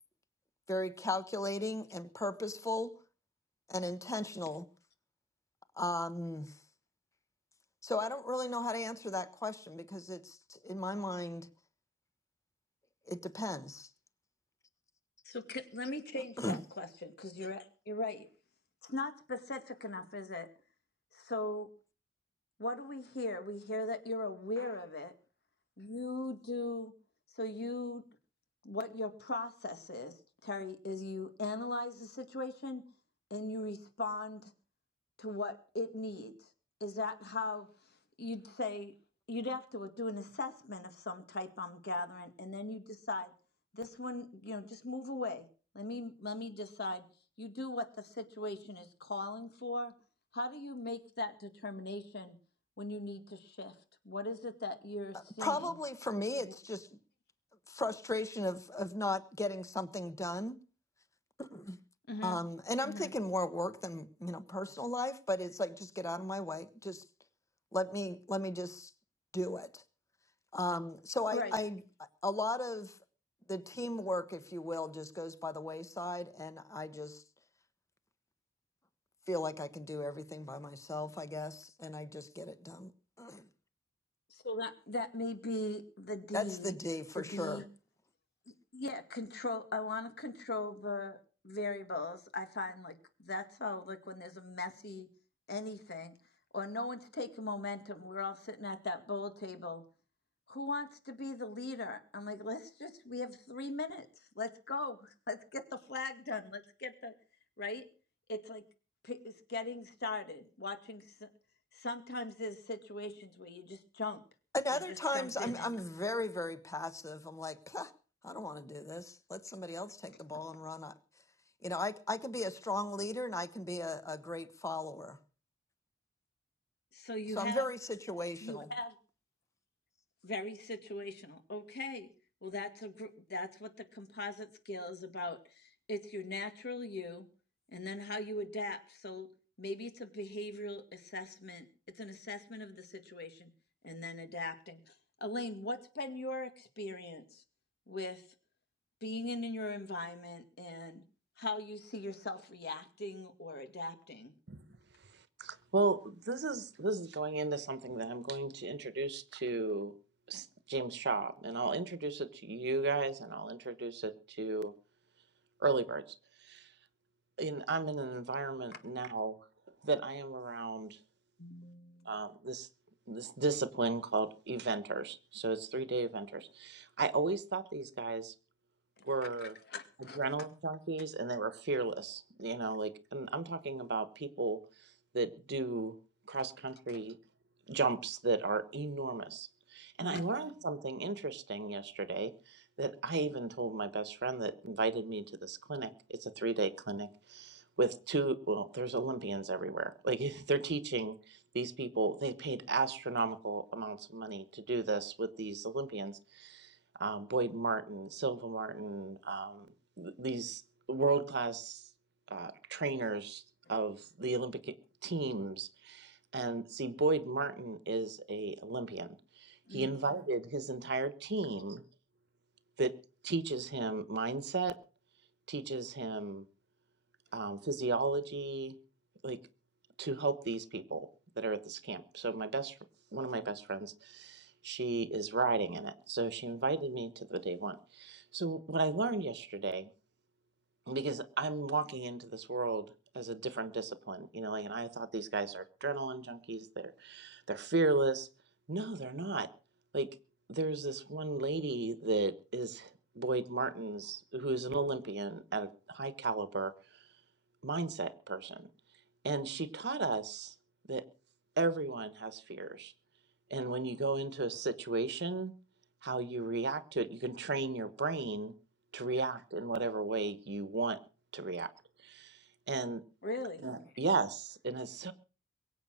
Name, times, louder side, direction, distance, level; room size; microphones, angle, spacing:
voice 1, 0.7-3.0 3.7-4.7 5.8-6.6 7.8-11.5 13.1-13.9 16.4-16.6 55.4-57.0 57.7-60.6 61.4-61.8 62.2-67.0 67.7-68.9 69.3-69.8 70.5-71.8 72.2-73.0 73.5-77.2 79.3-82.9 83.2-83.5 86.3-87.6 114.5-117.9 118.2-120.9 121.6-125.2 127.3-128.7, left 1 dB, 15° left, 1.1 m, -37 dB
voice 2, 15.3-18.3 18.8-20.5 21.1-21.7 22.6-25.1 25.8-26.9 27.3-28.0 28.6-30.2 30.4-32.8 33.3-34.5 35.2-36.5 36.8-37.7 38.2-38.9 39.3-43.3 43.7-45.5 45.7-47.1 47.4-49.9 50.3-52.4 52.8-53.8 54.0-55.8 56.5-56.6 62.1-62.4 62.8-63.1 71.3-71.6 84.3-86.8 87.1-87.7 88.7-91.2 91.4-95.1 95.5-96.2 96.5-99.8 100.5-104.1 104.4-107.1 107.6-107.9 108.3-108.6 109.0-111.3 111.7-114.2 114.7-115.7 126.9-127.7 128.4-129.0 130.2-132.1 132.4-137.3 137.7-139.3 139.6-141.7 142.0-143.5 143.8-144.9 145.2-147.4 147.9-148.2 149.0-151.0 151.4-154.3 171.4-172.1 179.0-179.1 179.4-180.2 190.0-190.3 219.7-219.9 273.2-273.6, left 2 dB, 60° left, 2.1 m, -39 dB
voice 3, 155.4-159.9 160.3-164.7 165.6-166.0 166.5-166.6 167.4-169.4 169.8-171.0 172.0-172.7 173.1-178.3 179.0-179.6 180.0-184.6 185.1-186.0 186.3-187.2 187.7-206.7 207.0-209.7 210.0-210.6 210.9-211.8 212.3-213.4 213.7-214.7 215.0-221.8 222.8-222.9 223.2-224.8 225.5-226.4 227.3-228.8 229.2-229.4 230.0-231.1 231.4-232.8 233.1-239.9 240.9-242.9 243.1-248.3 248.7-249.5 249.9-250.1 250.5-256.7 257.6-258.7 259.2-260.5 260.9-261.0 261.6-262.9 263.5-265.5 266.0-268.5 268.9-271.0 271.3-271.7 272.0-272.4 272.7-273.0 273.6-275.1, right 3 dB, 65° right, 1.2 m, -34 dB
22.5 x 8.3 x 6.4 m
head